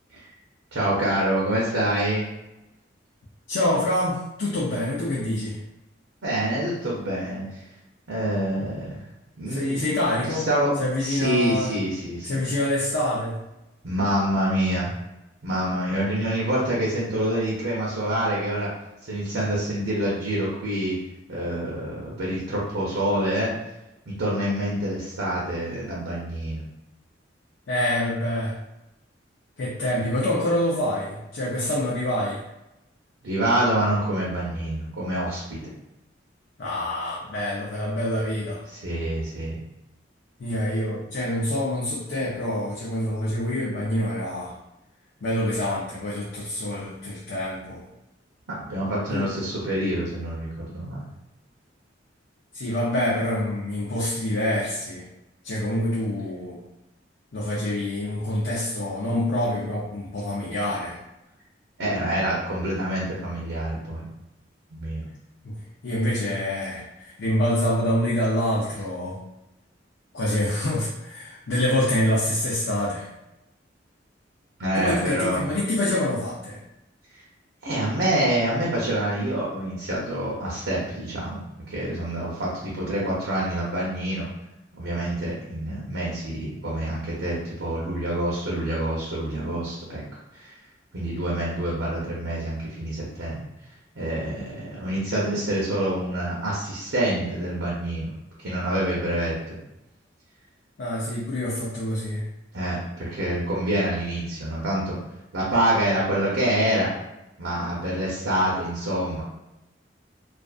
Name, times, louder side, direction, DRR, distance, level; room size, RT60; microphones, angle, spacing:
voice 1, 0.7-2.3 6.2-7.6 8.1-9.0 9.4-9.9 10.3-10.7 11.0-12.3 13.8-14.9 15.4-18.7 19.0-21.0 21.3-23.5 24.1-26.7 33.2-35.6 38.7-39.6 48.6-51.1 61.8-64.0 64.7-65.1 74.6-75.4 77.6-84.2 84.8-90.0 90.3-90.6 90.9-93.4 94.0-98.1 98.4-99.6 102.5-105.0 105.3-106.9 107.4-109.2, right 1 dB, 80° right, -6 dB, 0.7 m, -26 dB
voice 2, 3.5-5.6 9.5-10.5 10.8-11.7 12.2-13.4 27.7-28.6 29.6-32.4 36.6-38.6 40.4-44.5 45.2-47.8 49.1-49.4 52.5-55.1 55.4-56.6 57.3-61.0 65.4-65.6 65.8-69.2 70.1-73.1 74.7-76.6 100.8-102.3, left 1 dB, 80° left, -6 dB, 0.5 m, -26 dB
2.4 x 2.3 x 2.4 m, 0.93 s
head